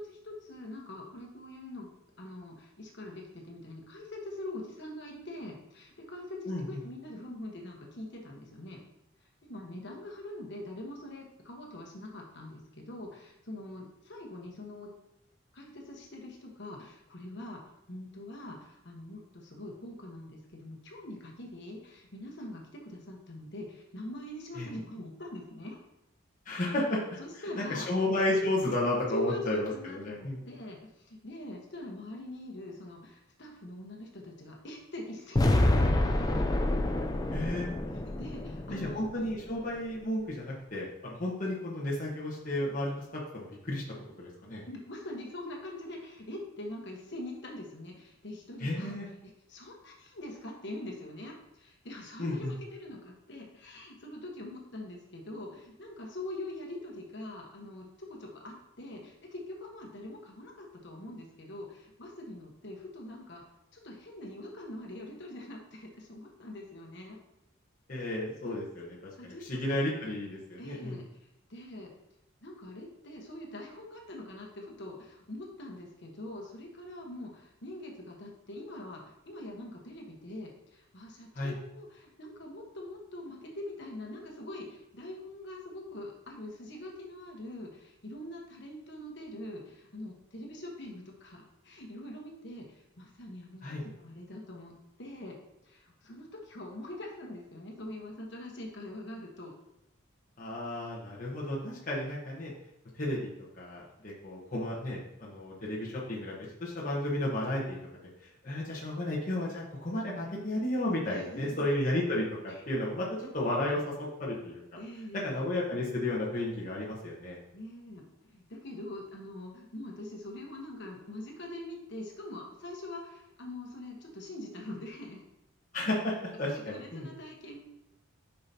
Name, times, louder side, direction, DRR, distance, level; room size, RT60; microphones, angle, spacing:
voice 1, 0.0-1.9 2.2-8.8 9.4-14.9 15.5-17.6 17.9-25.8 26.5-26.8 27.2-27.9 29.1-36.3 38.2-39.3 44.7-49.0 49.2-63.4 63.7-67.2 68.5-68.6 69.2-69.4 70.6-71.9 72.4-95.3 95.6-99.5 111.1-111.6 114.8-115.5 117.5-125.2 126.5-127.6, left 1 dB, 55° left, 0 dB, 1.2 m, -43 dB
voice 2, 26.5-27.2 27.6-30.4 37.3-37.7 38.7-44.6 48.6-49.1 52.2-52.5 67.9-71.0 81.3-81.5 93.6-93.8 100.4-102.5 103.0-103.3 103.6-107.8 108.4-114.6 115.1-117.4 125.7-127.1, left 1 dB, 40° left, -5 dB, 1.1 m, -33 dB
sound 1, 35.4-39.5, left 1 dB, 20° left, 0.4 m, -27 dB
8.7 x 5.7 x 2.8 m, 0.85 s
head